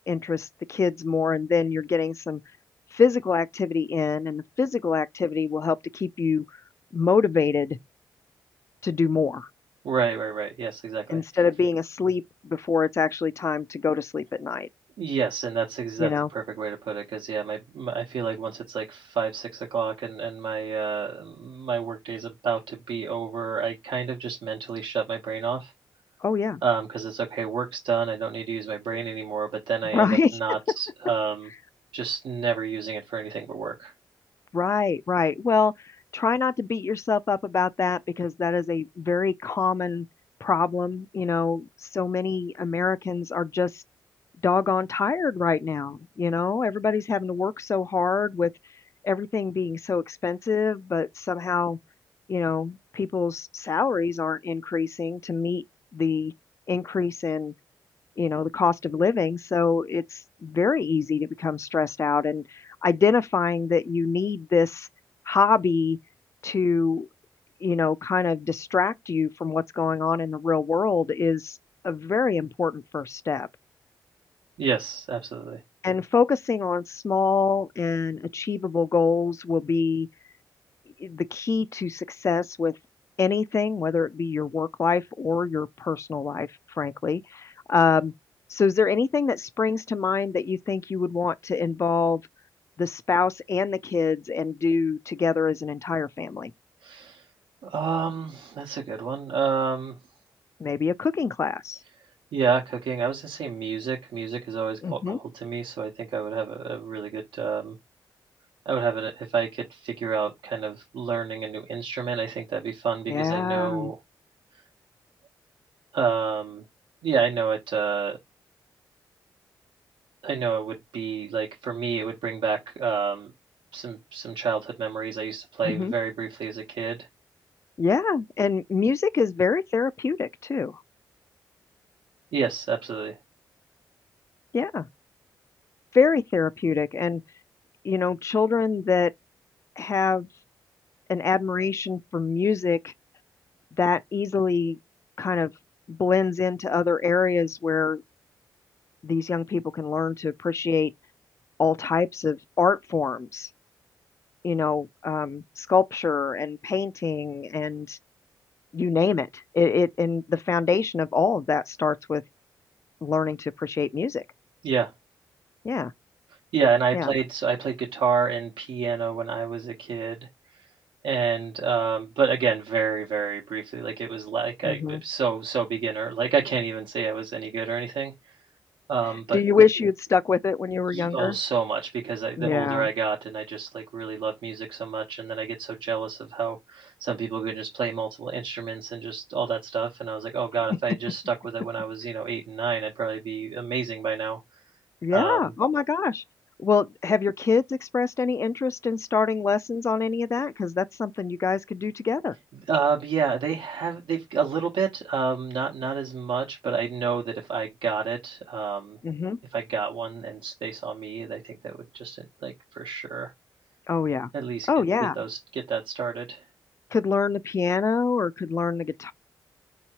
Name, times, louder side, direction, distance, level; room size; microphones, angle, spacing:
voice 1, 0.1-2.4 2.9-6.4 6.9-7.8 8.8-9.5 11.1-14.7 16.0-16.3 26.2-26.6 29.9-30.6 34.5-40.1 40.4-43.8 44.4-48.5 49.0-51.8 52.3-55.6 55.9-56.3 56.7-57.5 58.2-64.9 65.3-66.0 66.4-67.1 67.6-71.6 71.8-73.5 75.8-80.1 81.0-82.8 83.2-88.1 88.5-92.2 92.8-96.5 100.6-101.8 104.8-105.2 113.1-113.9 125.6-125.9 127.8-130.8 134.5-134.9 135.9-137.2 137.8-139.1 139.8-140.3 141.1-142.9 143.8-144.8 145.2-145.5 145.9-148.0 149.0-150.9 151.6-153.5 154.4-158.0 158.7-162.2 163.0-164.2 165.6-165.9 166.9-167.1 174.6-175.0 179.3-181.4 182.4-182.9 195.0-196.2 196.6-202.4 209.0-209.4 213.9-214.3 214.7-215.2 216.9-219.1, left 5 dB, 35° left, 0.3 m, -25 dB
voice 2, 9.8-11.2 15.0-25.7 26.6-31.5 31.9-33.9 74.6-75.6 96.8-97.2 97.6-100.0 102.3-107.7 108.6-114.0 115.9-116.6 117.0-118.2 120.2-123.3 123.7-127.0 132.3-133.2 164.6-164.9 166.5-170.2 171.0-178.1 178.9-179.4 180.9-194.4 195.1-195.5 202.7-209.0 209.5-213.3 214.3-214.7 215.2-216.4, right 6 dB, 85° right, 0.9 m, -29 dB
4.5 x 2.9 x 2.9 m
cardioid pair, 65°, 8 cm